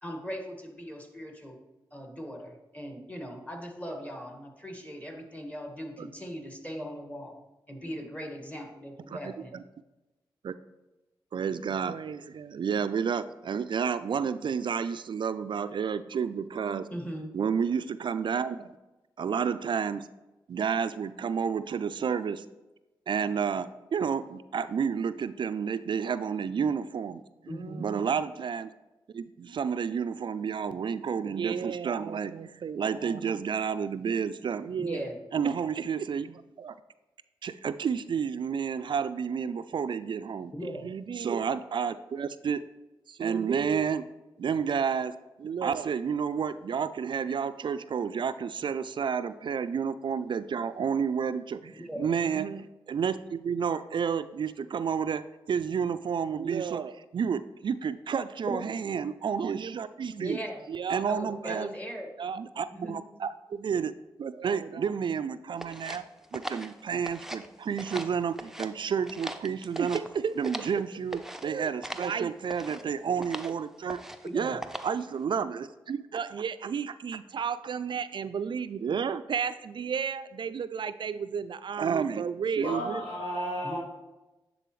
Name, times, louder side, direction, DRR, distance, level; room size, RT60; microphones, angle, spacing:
voice 1, 0.0-1.6 1.9-7.4 7.7-9.6 16.9-17.3 27.5-27.9 34.8-35.2 40.5-40.9 51.7-52.1 58.5-58.6 60.2-60.6 61.0-62.1 62.7-63.0 74.2-74.5 83.6-83.8, equal, 15° left, 2 dB, 1.7 m, -39 dB
voice 2, 9.1-9.6 10.4-10.5 11.3-16.9 17.3-18.7 19.2-20.1 20.5-22.4 23.1-28.7 29.1-36.7 37.4-42.6 43.1-44.1 44.4-55.2 55.5-60.4 60.7-61.7 62.2-63.9 64.2-66.0 66.3-74.0 74.3-83.0, right 6 dB, 55° right, 13 dB, 0.3 m, -31 dB
sound 1, 65.6-67.5 67.7-68.7 69.0-70.8 71.1-71.5 71.8-72.1 72.5-72.8 73.2-73.5 73.9-74.3 74.6-75.0, right 1 dB, 5° right, 0.6 m, -40 dB
voice 3, 82.6-83.8, equal, 85° left, -5 dB, 2.2 m, -33 dB
9.9 x 3.9 x 3.2 m, 1.1 s
supercardioid pair, 40°, 9 cm